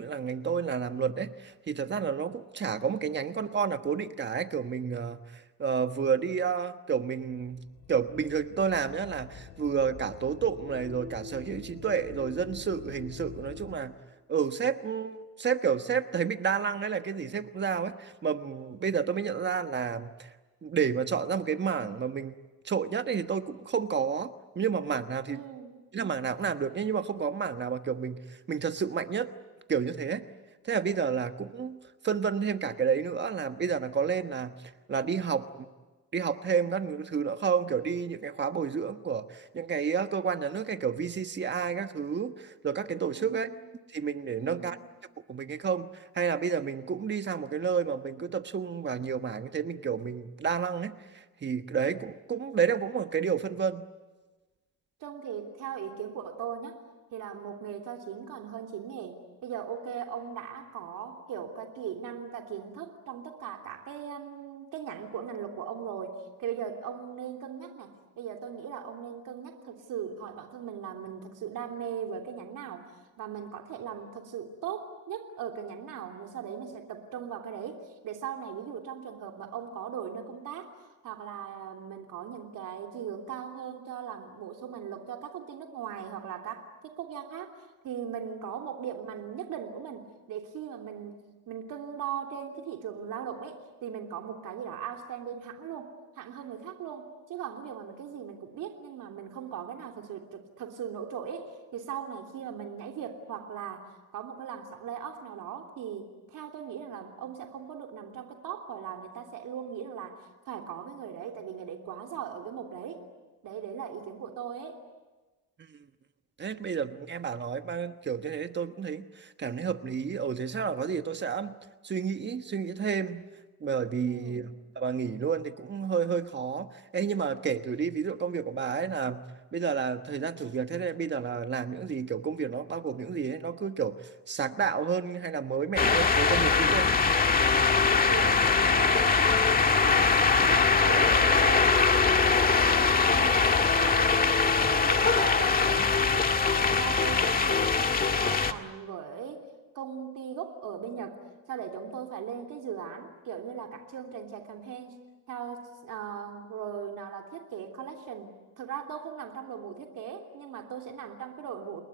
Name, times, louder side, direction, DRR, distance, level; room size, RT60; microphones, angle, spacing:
voice 1, 0.0-7.6 7.9-13.9 14.3-20.3 20.6-22.3 22.6-25.4 25.9-29.3 29.7-30.2 30.6-31.8 32.0-34.5 34.9-35.4 36.1-43.5 43.9-44.8 45.3-53.8 116.4-121.5 121.8-123.2 123.6-124.5 124.8-126.7 126.9-129.2 129.5-136.9, right 6 dB, 30° right, 9 dB, 1.3 m, -30 dB
sound 1, 7.3-13.8, left 6 dB, 55° left, 4.7 m, -45 dB
voice 2, 25.2-25.8 43.2-43.6 44.4-44.8 55.0-56.8 57.1-72.9 73.2-80.7 81.0-87.5 87.8-91.2 91.5-95.9 96.2-103.9 104.1-110.2 110.4-113.0 113.4-114.8 124.1-124.5 137.9-139.5 139.7-142.1 142.5-143.4 143.7-146.3 146.6-149.4 149.7-151.2 151.5-161.8, right 8 dB, 60° right, 3 dB, 3.2 m, -39 dB
sound 2, 135.8-148.5, left 5 dB, 25° left, 1.8 m, -22 dB
29.5 x 20.5 x 9.4 m, 1.2 s
cardioid pair, 115°, 35 cm